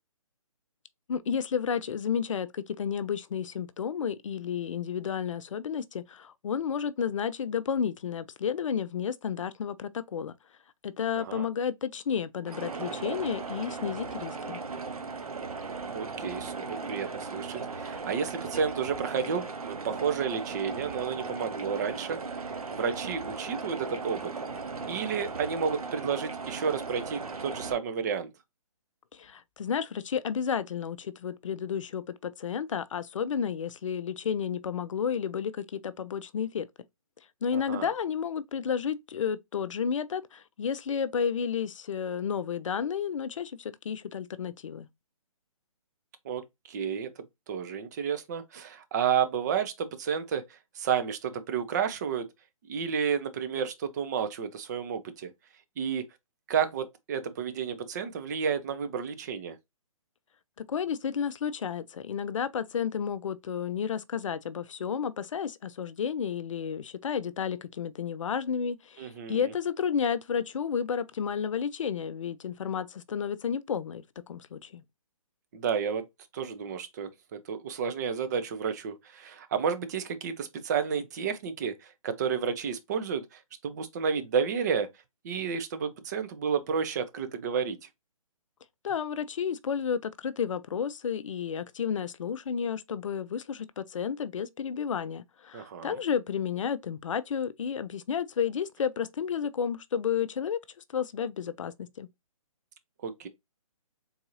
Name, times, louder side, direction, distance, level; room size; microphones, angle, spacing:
voice 1, 1.1-10.3 10.8-14.6 29.1-36.7 37.4-44.9 60.7-74.8 88.8-100.6 100.9-102.1, left 7 dB, 60° left, 0.4 m, -32 dB
voice 2, 11.1-11.5 15.9-16.5 16.9-24.3 24.9-28.3 37.5-37.9 46.2-47.1 47.5-52.3 52.7-55.3 55.8-56.0 56.5-59.6 69.0-69.5 75.5-76.0 76.3-84.9 85.2-87.8 95.5-96.0 103.0-103.3, right 7 dB, 30° right, 0.5 m, -31 dB
sound 1, 12.5-27.7, right 4 dB, 80° right, 0.8 m, -37 dB
3.9 x 2.6 x 3.0 m
figure-of-eight pair, 145°, 19 cm